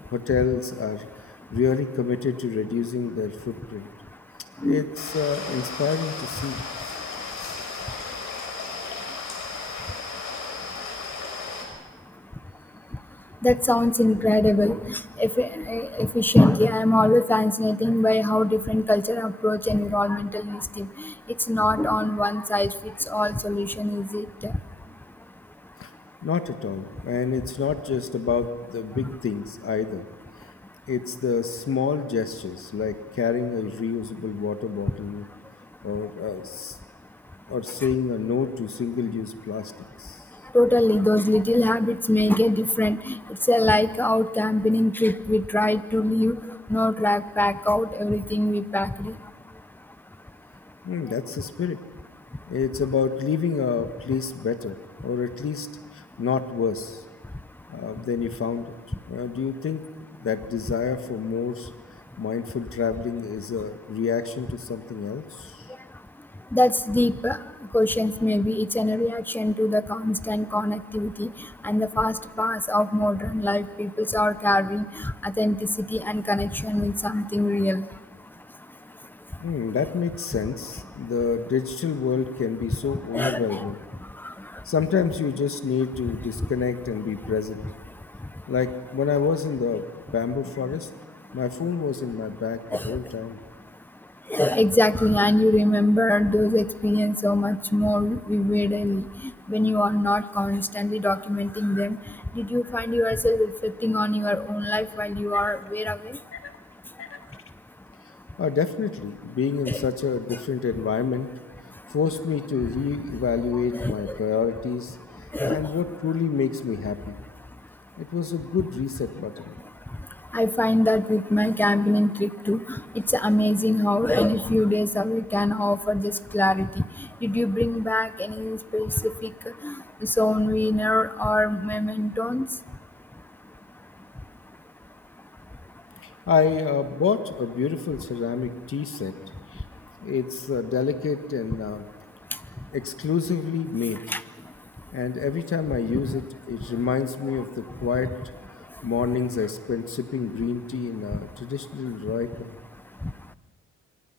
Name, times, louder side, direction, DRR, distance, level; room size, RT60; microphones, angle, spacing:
voice 1, 0.1-1.1 1.5-3.9 4.6-6.6 25.8-25.9 26.2-30.0 30.9-35.2 35.8-36.8 37.5-39.7 40.0-40.2 50.8-51.8 52.5-54.8 55.0-55.7 55.9-57.0 57.7-58.7 59.1-59.8 60.2-61.7 62.2-65.7 79.4-83.8 84.7-87.6 88.5-89.8 90.1-90.9 91.3-93.4 106.3-106.5 107.0-107.2 108.4-111.3 111.9-115.0 115.4-117.2 118.0-119.6 136.0-139.1 139.5-139.6 140.0-141.9 142.7-144.2 144.9-148.1 148.8-152.5, left 6 dB, 45° left, 9 dB, 1.7 m, -27 dB
Ambience-Wildlife Duncan Southern Ontario, 5.0-11.7, left 4 dB, 80° left, 6.4 m, -34 dB
voice 2, 13.4-21.1 21.5-22.7 23.1-24.5 29.0-29.1 40.5-43.2 43.5-46.4 46.7-49.1 66.5-67.4 67.7-71.3 71.6-75.6 75.9-77.8 83.1-83.6 92.7-93.0 94.3-99.1 99.5-102.0 102.3-106.0 109.7-109.8 113.7-114.2 115.3-115.6 120.3-122.6 123.1-126.8 127.2-129.3 129.6-129.7 130.0-132.5 144.1-144.2, left 1 dB, 5° left, 14 dB, 1.0 m, -23 dB
26.5 x 24.5 x 5.9 m, 1.3 s
cardioid pair, 90°, 30 cm